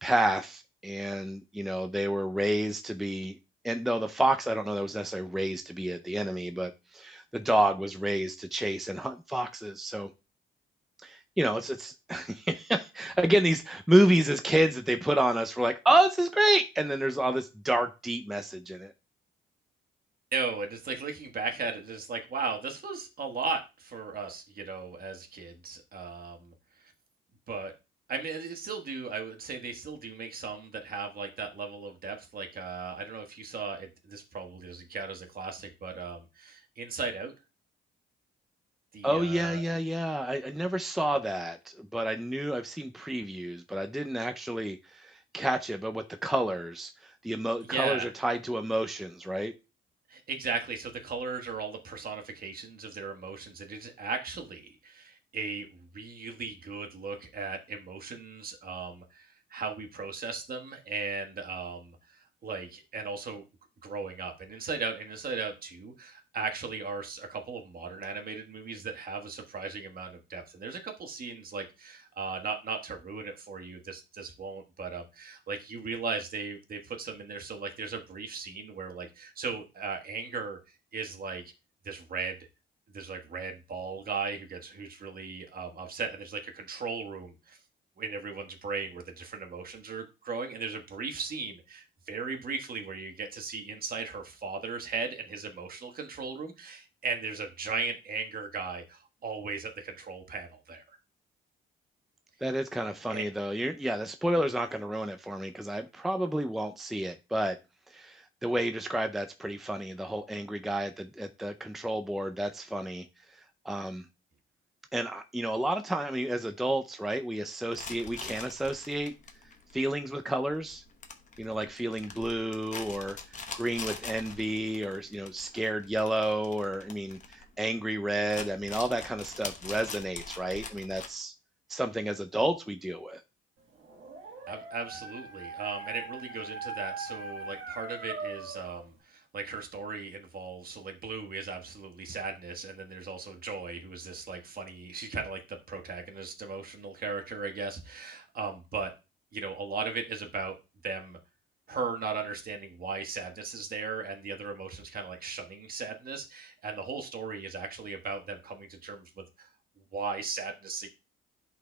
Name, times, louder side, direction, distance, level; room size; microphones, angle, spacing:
voice 1, 0.0-3.4 3.6-10.1 11.0-18.9 39.0-49.5 102.4-107.6 107.9-113.1 113.6-114.1 114.9-119.1 119.7-120.8 121.4-123.2 123.5-131.3 131.7-133.2, right 1 dB, ahead, 0.4 m, -29 dB
voice 2, 20.3-26.5 26.8-26.9 27.5-27.7 28.1-37.3 38.9-39.6 47.7-48.1 50.1-55.7 55.9-63.4 63.8-80.6 80.9-81.4 81.8-82.4 82.9-87.6 88.0-100.8 103.1-103.3 134.5-148.9 149.3-150.6 150.8-151.2 151.7-159.5 159.9-160.9, right 4 dB, 50° right, 1.4 m, -37 dB
sound 1, 117.7-127.9 128.2-131.1, left 4 dB, 40° left, 1.0 m, -43 dB
Dog, 133.8-138.9, right 4 dB, 75° right, 1.4 m, -41 dB
11.0 x 4.2 x 2.2 m
cardioid pair, 90°, 20 cm